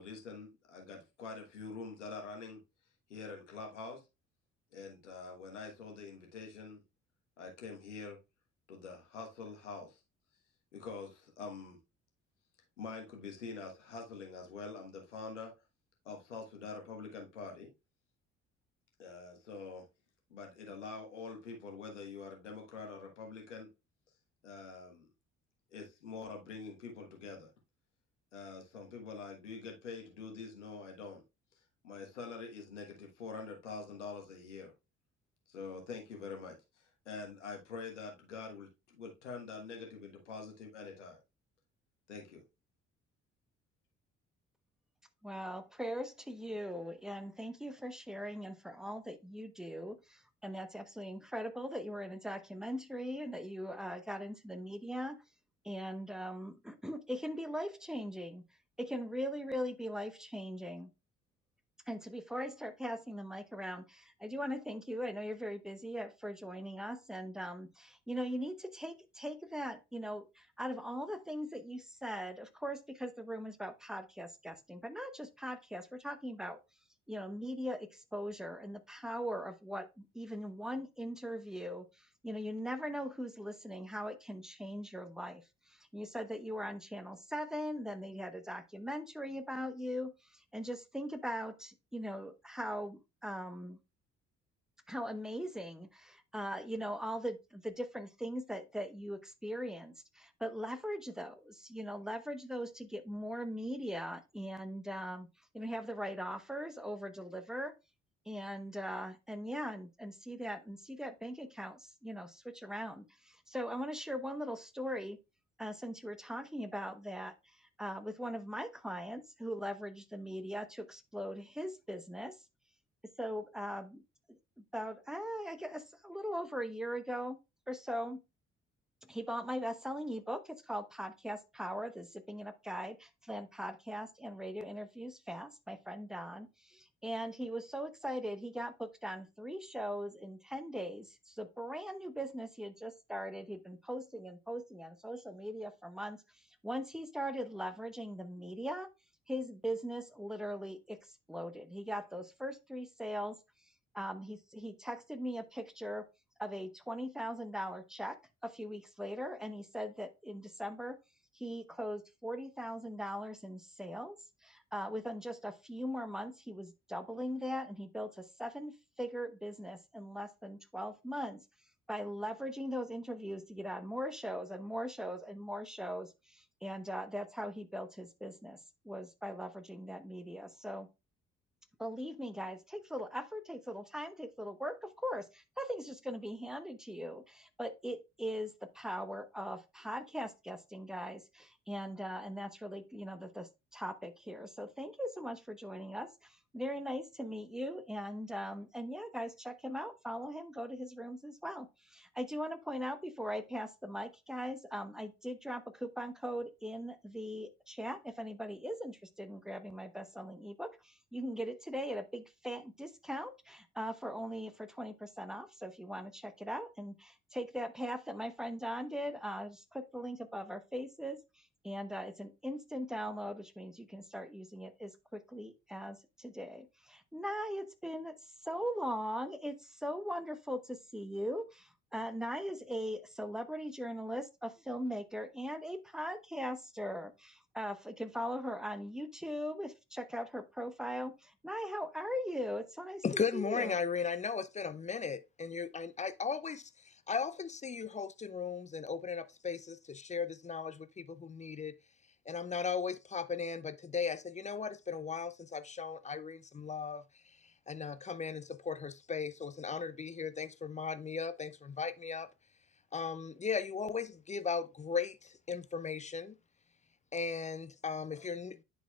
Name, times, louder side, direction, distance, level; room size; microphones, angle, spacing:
voice 1, 0.0-2.6 3.1-4.0 4.7-6.8 7.4-8.2 8.7-10.0 10.7-11.8 12.8-15.5 16.0-17.7 19.0-19.8 20.3-23.7 24.4-25.1 25.7-27.5 28.3-31.2 31.8-34.7 35.5-41.2 42.1-42.4, left 4 dB, 90° left, 1.3 m, -45 dB
voice 2, 45.2-55.2 55.6-58.4 58.8-60.9 61.9-76.6 77.1-85.4 85.7-93.8 94.9-105.3 105.5-107.7 108.3-115.2 115.6-117.3 117.8-122.4 123.0-124.0 124.3-124.4 124.7-127.4 127.7-128.2 129.1-146.2 146.6-148.9 149.3-151.0 151.3-153.4 153.9-156.1 156.4-161.0 161.3-171.4 171.9-178.6 178.8-180.9 181.8-228.2 228.4-243.8, equal, ahead, 1.0 m, -40 dB
voice 3, 243.0-246.6 247.1-251.7 252.3-257.0 257.7-262.3 262.9-266.3 267.1-268.6, left 6 dB, 20° left, 0.5 m, -37 dB
10.0 x 4.2 x 2.3 m
hypercardioid pair, 50°, 35 cm